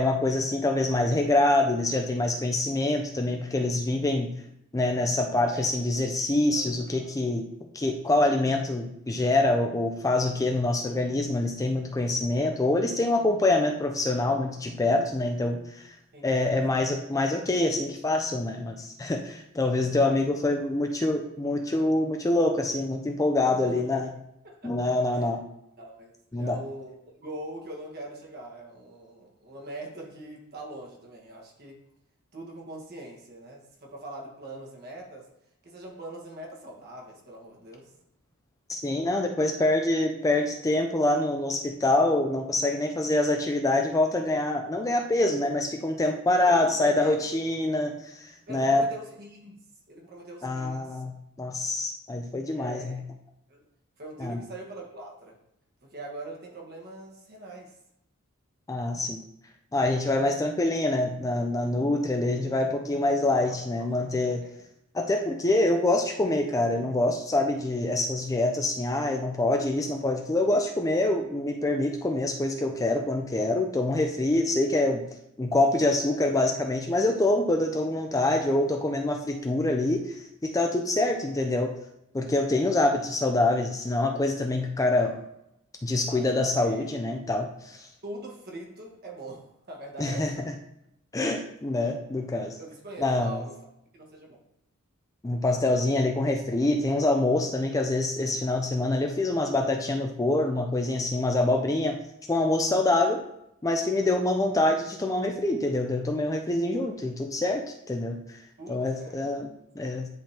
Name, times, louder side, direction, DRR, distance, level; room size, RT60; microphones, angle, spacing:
voice 1, 0.0-4.3 4.7-7.5 7.7-15.9 16.2-24.1 24.6-25.4 26.3-26.6 38.7-48.9 50.4-53.0 54.2-54.4 58.7-59.2 59.7-64.4 64.9-75.0 75.4-80.2 80.4-81.7 82.1-85.1 85.8-87.9 90.0-90.3 91.1-92.6 93.0-93.4 95.2-102.0 102.3-103.2 103.6-108.4 108.7-109.5 109.8-110.1, left 2 dB, 15° left, 4 dB, 0.4 m, -25 dB
voice 2, 6.5-7.2 16.1-16.3 16.7-16.8 23.5-24.0 24.4-24.7 25.1-25.3 25.8-31.8 32.3-35.3 35.6-37.9 46.4-47.2 48.5-49.6 49.9-51.0 52.5-53.0 53.5-53.6 54.0-55.4 55.8-57.8 60.1-60.3 63.4-64.0 64.4-64.6 81.0-81.1 85.0-85.1 86.1-86.9 88.0-90.4 92.6-93.5 93.9-94.4 104.0-104.2 108.6-109.2, right 1 dB, 45° right, -1 dB, 1.4 m, -42 dB
10.0 x 3.6 x 2.8 m, 0.79 s
head